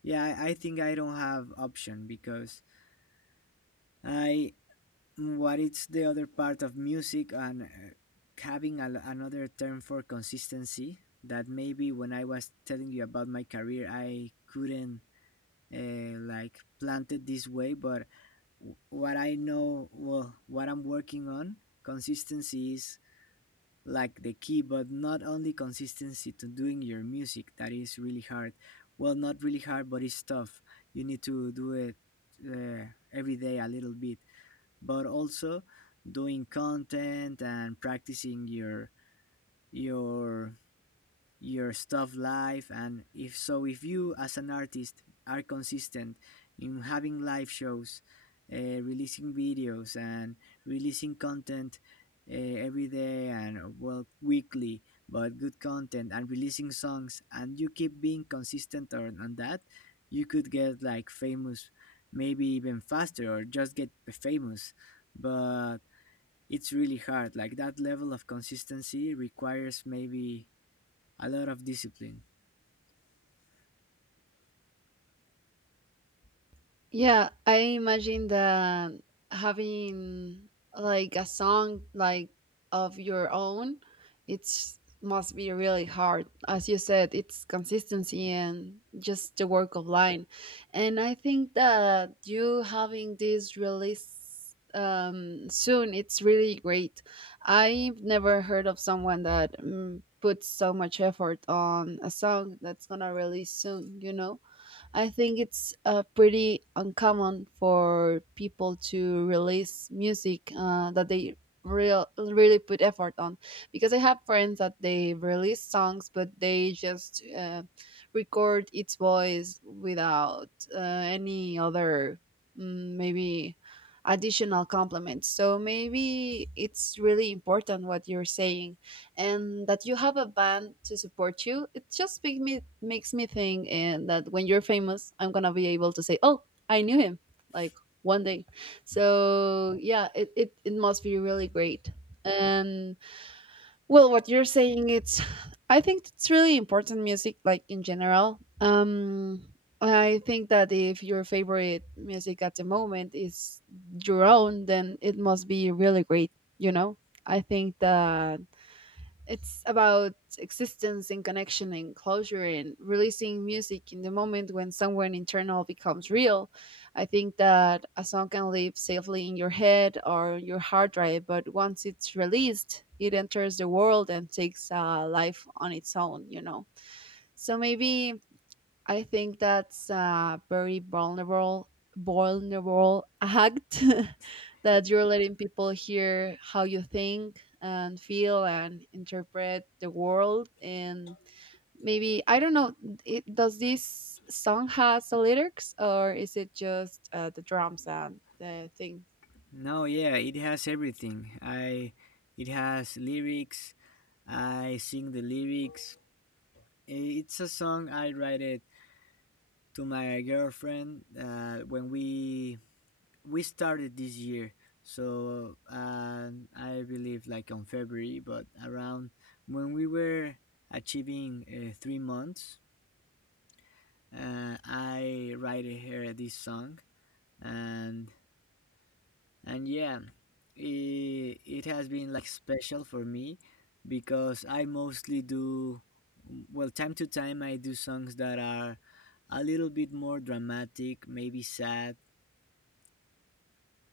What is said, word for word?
Yeah, I, I think I don't have option because I what it's the other part of music and uh, having a, another term for consistency that maybe when I was telling you about my career I couldn't uh, like plant it this way, but w- what I know, well, what I'm working on, consistency is like the key, but not only consistency to doing your music. That is really hard. Well, not really hard, but it's tough. You need to do it uh, every day a little bit, but also doing content and practicing your your your stuff live. And if so, if you as an artist are consistent in having live shows, uh, releasing videos and releasing content uh, every day and uh, well weekly, but good content and releasing songs, and you keep being consistent on, on that, you could get like famous maybe even faster or just get famous. But it's really hard. Like that level of consistency requires maybe a lot of discipline. Yeah, I imagine that having like a song like of your own, it's must be really hard. As you said, it's consistency and just the work of line. And I think that you having this release um soon, it's really great. I've never heard of someone that um, puts so much effort on a song that's gonna release soon, you know? I think it's uh, pretty uncommon for people to release music uh, that they real really put effort on, because I have friends that they release songs but they just uh, record its voice without uh, any other mm, maybe additional compliments. So maybe it's really important what you're saying, and that you have a band to support you. It just make me makes me think and that when you're famous I'm gonna be able to say, oh, I knew him, like, one day. So yeah, it, it, it must be really great. And well, what you're saying, it's, I think it's really important, music like in general. um I think that if your favorite music at the moment is your own, then it must be really great, you know. I think that it's about existence and connection and closure and releasing music in the moment when someone internal becomes real. I think that a song can live safely in your head or your hard drive, but once it's released, it enters the world and takes a life on its own, you know. So maybe I think that's a very vulnerable vulnerable act that you're letting people hear how you think and feel and interpret the world. And maybe, I don't know, it, does this song has the lyrics or is it just uh, the drums and the thing? No, yeah, it has everything. I it has lyrics. I sing the lyrics. It's a song I write it to my girlfriend uh, when we we started this year. So uh, I believe like on February, but around when we were achieving uh, three months, uh, I write her this song, and and yeah, it, it has been like special for me because I mostly do, well, time to time I do songs that are a little bit more dramatic, maybe sad,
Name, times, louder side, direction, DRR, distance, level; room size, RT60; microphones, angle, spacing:
voice 1, 0.0-2.6 4.0-4.5 5.2-7.9 8.4-11.0 11.2-15.0 15.7-16.5 16.8-18.3 18.6-21.6 21.8-23.0 23.8-31.9 32.4-34.4 34.8-38.9 39.7-40.6 41.4-44.9 45.3-51.7 52.3-54.8 55.1-59.8 60.1-65.8 66.5-70.4 71.2-72.2 137.6-137.7 191.1-191.2 199.5-202.1 202.4-203.9 204.3-206.0 206.9-208.9 209.7-212.6 213.2-214.5 214.9-220.4 220.7-222.5 224.1-226.8 227.4-228.1 229.4-230.1 230.6-233.4 233.8-235.8 236.2-242.0, left 2 dB, 70° left, 3.0 m, -35 dB
voice 2, 76.9-79.0 79.3-80.5 80.7-82.3 82.7-83.8 84.3-84.7 85.0-87.2 87.5-94.0 94.7-111.3 111.6-117.7 117.9-122.2 122.6-136.4 136.7-137.2 137.5-137.7 138.0-141.8 142.2-149.4 149.8-156.3 156.6-156.9 157.3-158.4 158.7-158.9 159.3-159.4 159.6-160.1 160.4-177.1 177.4-178.2 178.9-181.6 182.0-187.3 187.6-191.5 191.8-194.0 194.3-199.0, right 2 dB, 25° right, 1.3 m, -27 dB
open air
head